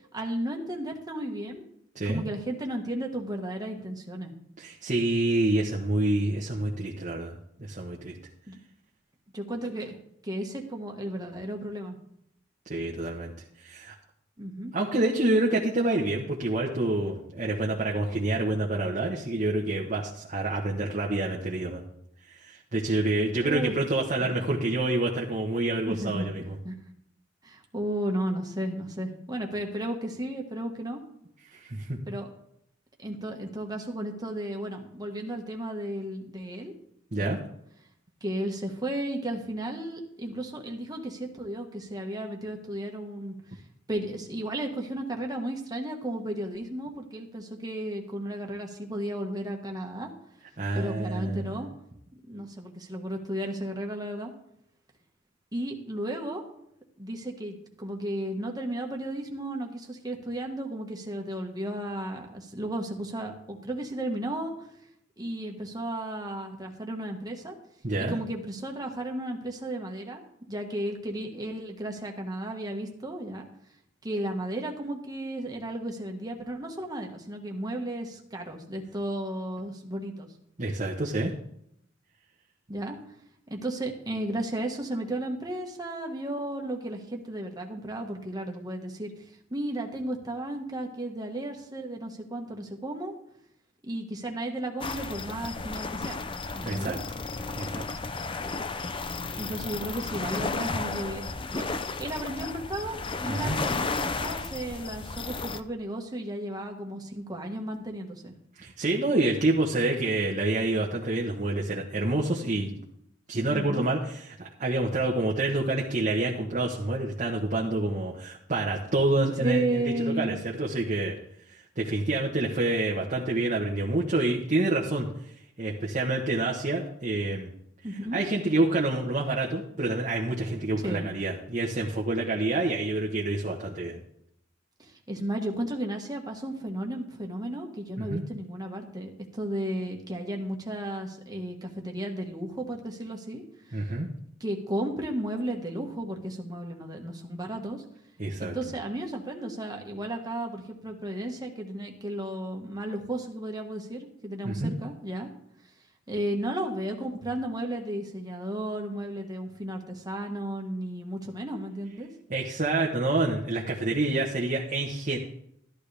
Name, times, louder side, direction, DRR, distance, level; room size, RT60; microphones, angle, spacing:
voice 1, 0.1-1.7 2.0-4.3 8.5-8.6 9.3-10.0 10.2-12.0 14.4-14.7 23.4-23.7 24.2-24.3 25.9-26.8 27.4-31.0 32.1-32.3 33.0-36.7 37.1-37.4 38.2-43.6 43.9-50.1 50.7-51.7 52.3-54.3 55.5-56.4 57.0-64.7 65.2-67.5 68.0-70.2 70.5-73.5 74.0-80.3 82.7-83.0 83.5-93.1 93.8-96.2 96.5-96.9 99.4-108.3 113.5-113.9 119.4-120.4 127.8-128.2 130.8-131.1 134.8-143.9 144.4-147.8 148.4-155.3 156.1-162.1, right 1 dB, 20° right, 2 dB, 1.6 m, -34 dB
voice 2, 4.6-8.2 12.6-13.3 13.6-14.0 14.7-21.8 22.3-26.6 31.5-32.0 37.1-37.4 50.6-51.5 67.8-68.2 80.6-81.3 96.6-97.0 97.5-97.9 103.3-103.6 108.6-112.8 113.3-121.2 121.5-125.1 125.6-127.5 128.1-134.0 138.0-138.2 143.7-144.1 148.2-148.6 154.4-154.7 162.3-165.2, right 2 dB, 40° right, -2 dB, 1.2 m, -27 dB
sound 1, 94.8-105.6, left 4 dB, 25° left, 0.5 m, -33 dB
13.0 x 12.0 x 3.4 m, 0.74 s
head